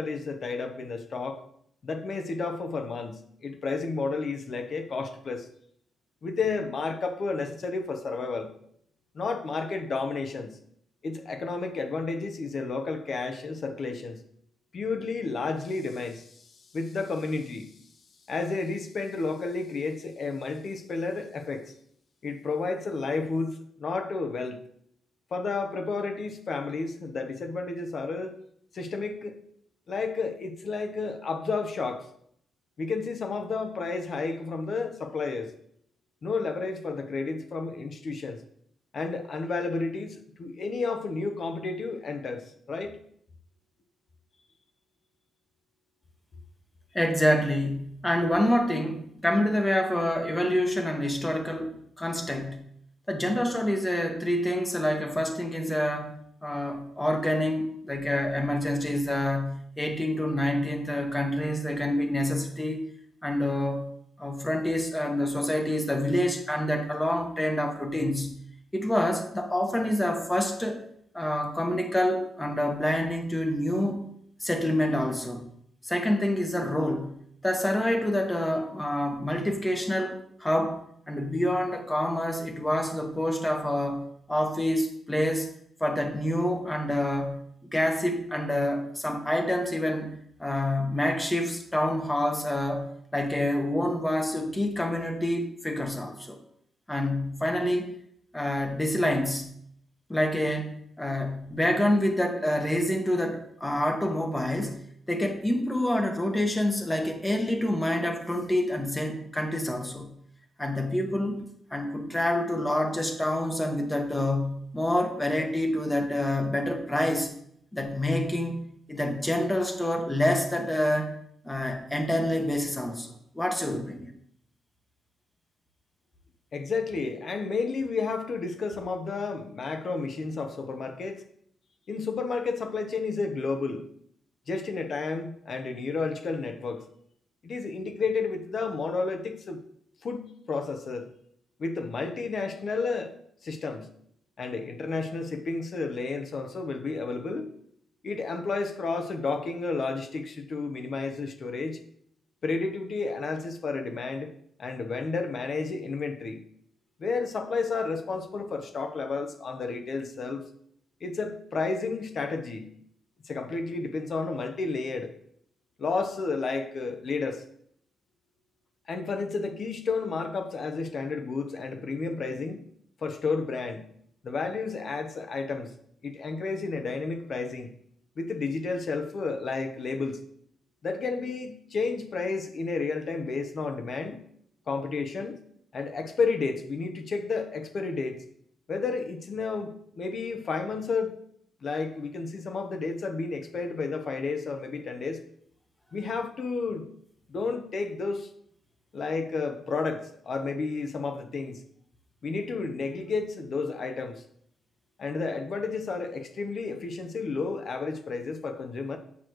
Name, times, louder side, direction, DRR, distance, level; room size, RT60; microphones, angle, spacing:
voice 1, 0.0-1.4 1.8-5.5 6.2-8.5 9.1-10.6 11.0-14.2 14.7-16.4 16.7-17.7 18.3-21.7 22.2-24.6 25.3-28.4 28.7-29.4 29.9-32.1 32.8-35.5 36.2-38.4 38.9-43.0 126.5-131.2 131.9-133.9 134.5-136.9 137.4-139.6 140.0-141.1 141.6-143.2 143.4-143.9 144.4-147.5 148.0-151.8 152.4-154.3 154.6-156.4 157.0-160.4 161.0-162.7 163.3-165.1 165.8-167.4 168.9-172.6 173.0-173.9 174.2-175.7 176.0-177.7 178.2-180.2 180.8-184.2 184.7-185.4 185.7-188.2 188.7-191.1 191.6-195.2 195.9-196.8 197.3-198.3 198.9-201.6 202.2-204.2 205.0-209.0, left 4 dB, 50° left, 7 dB, 0.9 m, -31 dB
voice 2, 46.9-52.7 53.1-56.1 56.4-62.9 63.2-63.9 64.2-68.3 68.7-70.8 71.1-74.0 74.4-75.5 75.8-77.2 77.4-84.0 84.3-85.5 85.8-87.4 87.7-90.1 90.4-96.4 96.9-97.9 98.3-99.5 100.1-104.8 105.1-110.1 110.6-111.4 111.7-117.3 117.7-121.1 121.4-123.1 123.3-124.1, left 1 dB, 10° left, 4 dB, 1.1 m, -27 dB
8.3 x 6.4 x 3.1 m, 0.68 s
wide cardioid pair, 140°, 0 cm